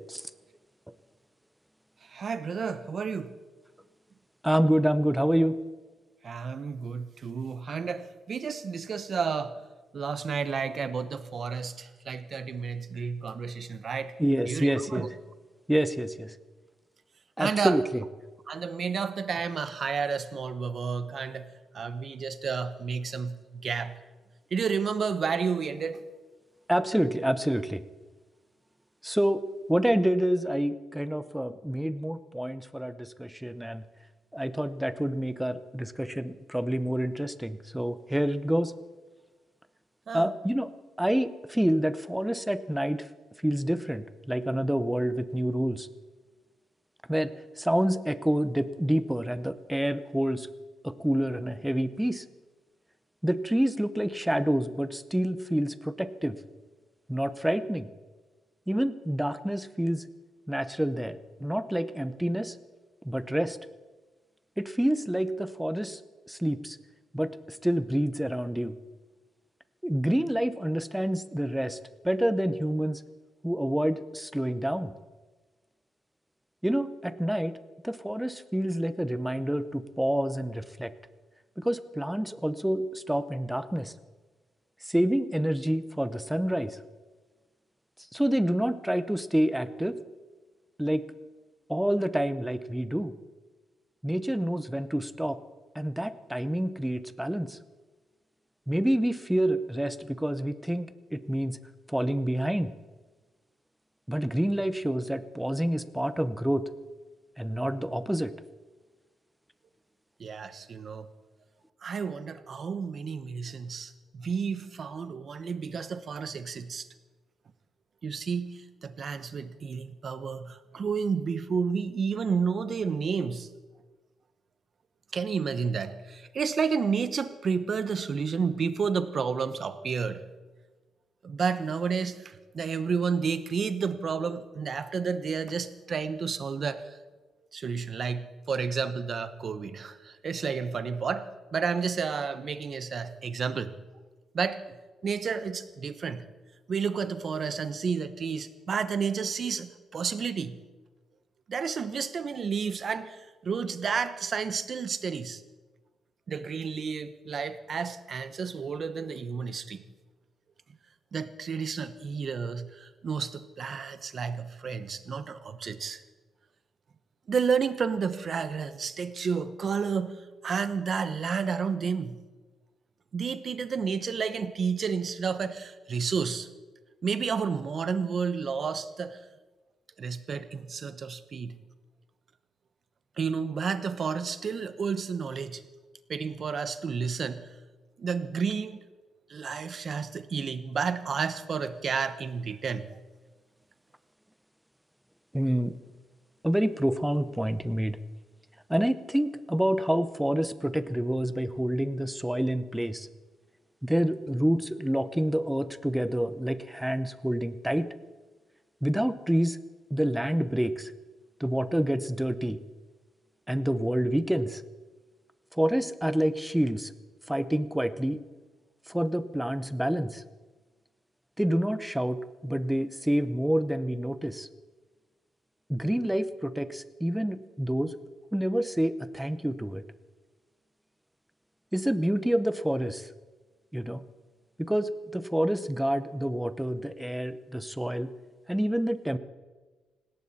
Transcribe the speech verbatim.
Hi, brother. How are you? I'm good. I'm good. How are you? I'm good too. And uh, we just discussed uh, last night, like about the forest, like thirty minutes great conversation, right? Do you Yes, yes, yes, remember? yes, yes, yes. And uh, Absolutely. and the mid of the time, I hired a small work, and uh, we just uh, make some gap. Did you remember where you ended? Absolutely. Absolutely. So, what I did is I kind of uh, made more points for our discussion, and I thought that would make our discussion probably more interesting. So, here it goes. Uh, Huh? you know, I feel that forests at night feels different, like another world with new rules, where sounds echo dip- deeper and the air holds a cooler and a heavy peace. The trees look like shadows but still feels protective, not frightening. Even darkness feels natural there, not like emptiness but rest. It feels like the forest sleeps but still breathes around you. Green life understands the rest better than humans who avoid slowing down. You know, at night, the forest feels like a reminder to pause and reflect because plants also stop in darkness, saving energy for the sunrise. So they do not try to stay active like all the time like we do. Nature knows when to stop, and that timing creates balance. Maybe we fear rest because we think it means falling behind. But green life shows that pausing is part of growth and not the opposite. Yes, you know. I wonder how many medicines we found only because the forest exists. You see the plants with healing power growing before we even know their names. Can you imagine that? It's like a nature prepared the solution before the problems appeared. But nowadays, the everyone they create the problem and after that they are just trying to solve the solution. Like for example, the COVID. It's like a funny part, but I'm just uh, making it as example. But nature it's different. We look at the forest and see the trees, but the nature sees possibility. There is a wisdom in leaves and roots that science still studies. The green leaf life has answers older than the human history. The traditional healers knows the plants like a friends, not an objects. The learning from the fragrance, texture, color, and the land around them. They treated the nature like a teacher instead of a resource. Maybe our modern world lost the respect in search of speed. You know, but the forest still holds the knowledge, waiting for us to listen. The green life shares the healing, but asks for a care in return. Mm, a very profound point you made. And I think about how forests protect rivers by holding the soil in place, their roots locking the earth together like hands holding tight. Without trees, the land breaks, the water gets dirty, and the world weakens. Forests are like shields fighting quietly for the plant's balance. They do not shout, but they save more than we notice. Green life protects even those who never say a thank you to it. It's the beauty of the forest, you know, because the forests guard the water, the air, the soil, and even the temperature.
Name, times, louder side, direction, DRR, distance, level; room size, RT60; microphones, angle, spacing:
voice 1, 2.0-3.3 6.2-9.6 9.9-14.1 14.5-15.1 17.4-17.8 18.5-23.9 24.5-26.0 40.1-40.3 110.2-111.1 111.8-116.9 118.0-123.5 125.1-130.2 131.2-137.0 137.5-143.7 144.3-144.6 145.0-146.2 146.7-150.6 151.5-155.4 156.3-159.8 161.1-166.0 167.3-170.1 170.4-172.2 173.1-176.5 177.0-179.2 180.0-181.6 183.2-185.6 186.1-187.5 188.0-188.8 189.3-192.9, right 6 dB, 45° right, 13 dB, 1.0 m, -31 dB
voice 2, 4.4-5.6 14.2-15.2 15.7-16.3 17.4-18.0 26.7-27.8 29.0-33.9 34.3-38.7 40.1-40.7 41.0-43.1 43.4-45.9 47.1-50.5 50.8-52.2 53.2-56.4 57.1-57.9 58.7-60.0 60.5-62.5 63.0-63.6 64.6-66.0 66.3-66.8 67.1-68.8 69.8-71.8 72.0-73.0 73.4-74.9 76.6-77.6 77.8-80.9 81.6-83.9 84.8-86.8 88.1-90.0 90.8-91.0 91.7-93.1 94.0-95.4 95.7-97.6 98.7-101.6 101.9-102.7 104.1-106.7 107.4-108.3 195.3-195.7 196.4-198.0 198.7-203.1 203.8-207.9 208.8-209.6 209.9-210.9 211.4-212.6 213.5-214.6 215.5-216.9 217.3-218.2 218.9-220.2 221.4-224.5 225.7-227.9 228.3-229.8 231.7-233.1 233.7-234.0 234.6-238.1 238.5-239.2, right 1 dB, 5° right, 14 dB, 0.7 m, -28 dB
19.0 x 17.0 x 4.3 m, 1.3 s
cardioid pair, 125°, 0 cm